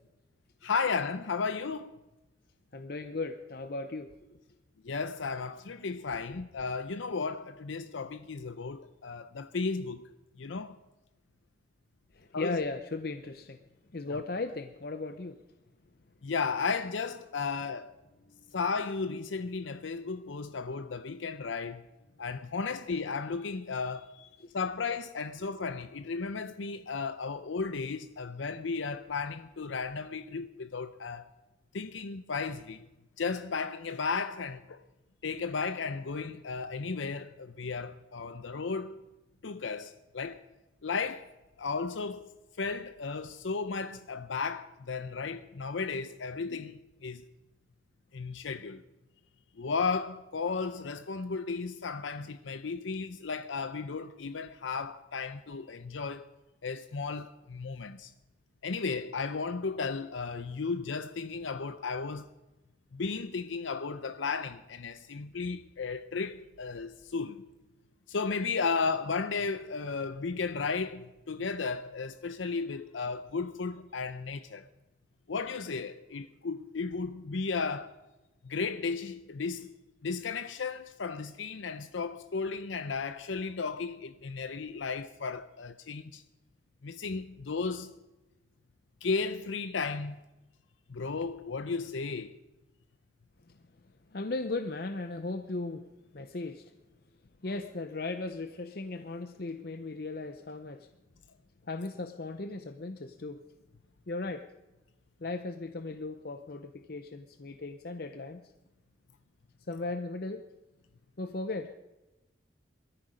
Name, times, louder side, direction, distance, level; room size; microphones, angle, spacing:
voice 1, 0.6-2.0 4.8-10.1 10.4-10.8 12.3-12.7 14.1-14.2 16.2-17.9 18.5-21.9 22.2-24.3 24.5-31.3 31.7-32.8 33.2-34.8 35.2-39.0 39.4-40.4 40.8-41.3 41.6-47.3 48.1-48.8 49.6-56.3 56.6-58.1 58.6-62.3 62.9-67.4 68.1-74.7 75.3-77.9 78.4-79.7 80.0-86.2 86.8-87.9 89.0-90.2 90.9-92.4, left 4 dB, 85° left, 0.6 m, -34 dB
voice 2, 2.7-4.1 12.1-13.6 13.9-15.4 22.7-22.8 24.4-24.5 94.1-95.8 96.1-96.7 97.4-100.9 101.7-103.4 104.1-104.5 105.2-108.5 109.7-110.4 111.2-111.7, left 3 dB, 50° left, 0.7 m, -37 dB
20.5 x 13.5 x 5.1 m
head